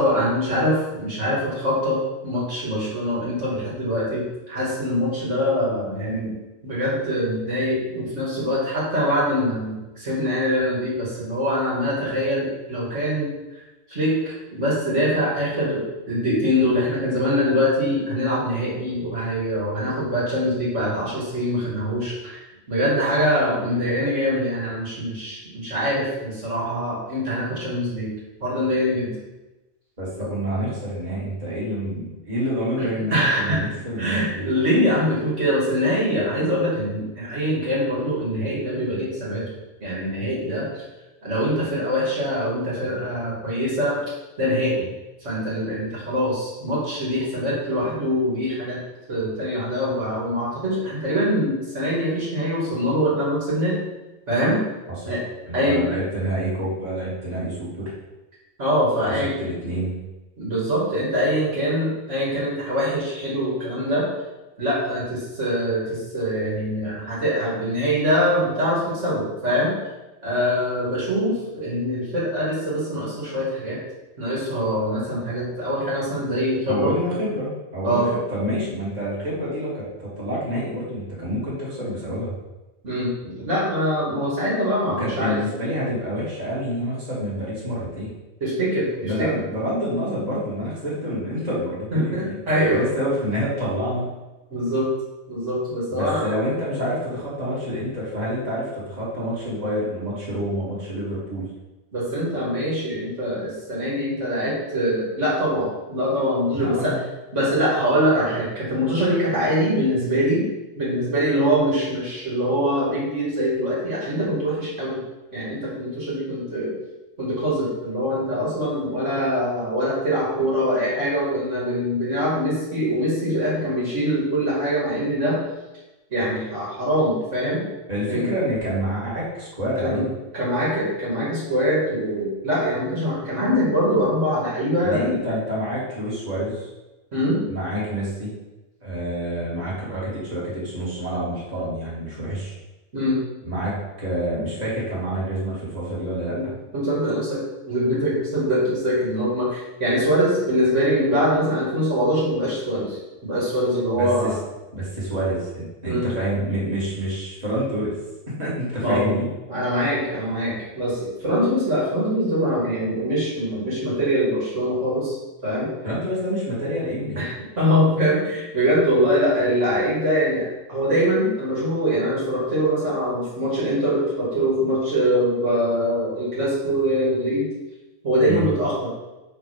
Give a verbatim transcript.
انا مش عارف مش عارف اتخطى ماتش برشلونة والانتر لحد دلوقتي. حاسس ان الماتش ده يعني بجد متضايق، وفي نفس الوقت حتى بعد ما كسبنا يعني ريال مدريد، بس اللي هو انا عمال اتخيل لو كان فليك بس دافع اخر الدقيقتين دول، احنا كان زماننا دلوقتي هنلعب نهائي وهي... وهناخد بقى تشامبيونز ليج بعد عشر سنين ما خدناهوش. بجد حاجة مضايقاني جامد يعني. انا مش مش مش عارف الصراحة امتى هناخد تشامبيونز ليج. الحوار ده مضايقني جدا. بس كنا هنخسر النهائي. انت ايه اللي ايه اللي ضامن لك ان احنا كنا هنكسب النهائي؟ ليه يا عم بتقول كده؟ بس النهائي انا عايز اقول لك ان ايا كان برضو النهائي ده بيبقى ليه حساباته. يعني النهائي ده لو انت فرقه وحشه او انت فرقه كويسه، ده نهائي. فانت ال... انت خلاص ماتش ليه حسابات لوحده وليه حاجات تانية لوحدها. وما وما اعتقدش احنا تقريبا السنه دي مفيش نهائي وصلنا له غير لما كسبناه. فاهم؟ حصل. انت ايا لعبت نهائي كوبا، لعبت نهائي سوبر، اه فايا كسبت الاتنين. بالظبط. انت ايا كان ايا كان انت وحش حلو الكلام ده، لا تس تس يعني هت... بالنهائي ده بتعرف تكسبه. فاهم؟ أه بشوف ان الفرقه لسه بس ناقصها شويه حاجات. ناقصها مثلا حاجات، اول حاجه مثلا زي الخبره. اولها خبرة، اولها اه. خبرة. طب ماشي، ما انت الخبرة دي لو كانت هتطلعك نهائي برضو، ما انت كان ممكن تخسر بسببها. امم لا ما ما هو ساعتها بقى ما مش وكانت عارف. بالنسبة لي هتبقى وحشة قوي ان انا اخسر من باريس مرتين. تفتكر تفتكر بغض بغض النظر برضو ان انا خسرت من الانتر مرتين، يعني هي ايوه السبب في ان هي تطلعنا. بالظبط بالظبط. بس هو بس انا لو انت مش عارف تتخطى ماتش الانتر، فهل انت عارف تتخطى ماتش البايرن، ماتش روما، ماتش ليفربول؟ بس انت ماشي. انت السنه دي انت لعبت. لا طبعا لا طبعا الماتش بس. لا. بس لا هقول لك على حاجه. كانت الماتشات دي كانت عادي بالنسبه لي. بالنسبه لي اللي هو مش مش اللي هو بيج ديل زي دلوقتي، عشان انت كنت وحش قوي. يعني انت في الماتشات دي كنت كنت قذر. اللي هو انت اصلا ولا ولا بتلعب كوره ولا اي حاجه. وكنا بن... بنلعب بميسي، وميسي في الاخر كان بيشيل كل حاجه، مع ان ده يعني ح- حرام. فاهم؟ الفكرة ان كان معاك سكواد كان عادي. كان معاك كان معاك سكواد و... لا يعني ما كانش معاك. كان عندك برضو اربع ليه؟ لعيبه. انت انت معاك لويس سواريز، امم معاك ميسي، آه معاك راكيتيتش. راكيتيتش نص ملعب محترم يعني، مش وحش. امم معاك آه مش فاكر كان معانا جريزمان في الفترة دي ولا لأ. مصدق نفسك ذمتك؟ مصدق نفسك ان هم يعني سواريز بالنسبه لي من بعد مثلا ألفين وسبعتاشر ما بقاش سواريز. ما بقاش سواريز اللي بس هو. س- بس سواريز انت انت امم فاهم، م- مش مش فران توريس. انت ما هو فاهمني. انا معاك انا معاك. بس فران توريس لا. فران توريس ده ما- يعني مش مش ماتيريال برشلونه خالص. فاهم؟ فران توريس ده مش ماتيريال ابني. اه فاهم. بجد والله. لا اللعيب ده يعني هو دايما انا بشوفه. يعني انا اتفرجت له مثلا على في ماتش الانتر، اتفرجت له في ماتش آه، ب- الكلاسيكو ريال مدريد. هو دايما مم. بيتاخر.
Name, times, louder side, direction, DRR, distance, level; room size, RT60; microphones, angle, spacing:
voice 1, 0.0-6.3 6.6-13.3 13.9-22.4 22.7-28.1 28.4-29.1 30.2-30.3 32.8-33.7 34.0-39.4 39.8-40.7 41.2-44.0 44.4-44.9 45.2-48.8 49.1-53.8 54.3-54.6 55.1-55.2 55.5-55.8 58.6-59.3 60.4-64.1 64.6-69.7 70.2-73.8 74.2-76.9 77.8-78.1 82.8-85.4 88.4-89.3 91.9-92.8 94.5-94.9 95.3-96.2 101.9-106.9 107.3-110.4 110.8-115.0 115.3-116.7 117.2-125.4 126.1-127.6 128.1-128.2 129.8-130.0 130.3-135.2 137.1-137.4 142.9-143.2 146.3-146.5 146.7-154.3 155.8-156.1 158.8-159.1 159.5-165.1 165.4-165.7 167.2-177.5 178.0-178.8, equal, 60° right, -7 dB, 2.6 m, -23 dB
voice 2, 30.0-34.4 55.0-55.1 55.5-57.9 59.4-59.9 76.7-82.3 84.9-88.1 89.0-92.4 92.7-94.1 95.9-101.5 106.5-107.0 127.9-130.1 134.8-136.7 137.5-138.3 138.8-142.5 143.4-146.4 153.9-154.4 154.7-158.0 158.3-159.3 165.8-167.2 178.2-178.5, equal, 30° right, -8 dB, 2.4 m, -27 dB
6.6 x 4.5 x 5.1 m, 1.0 s
omnidirectional pair, 1.4 m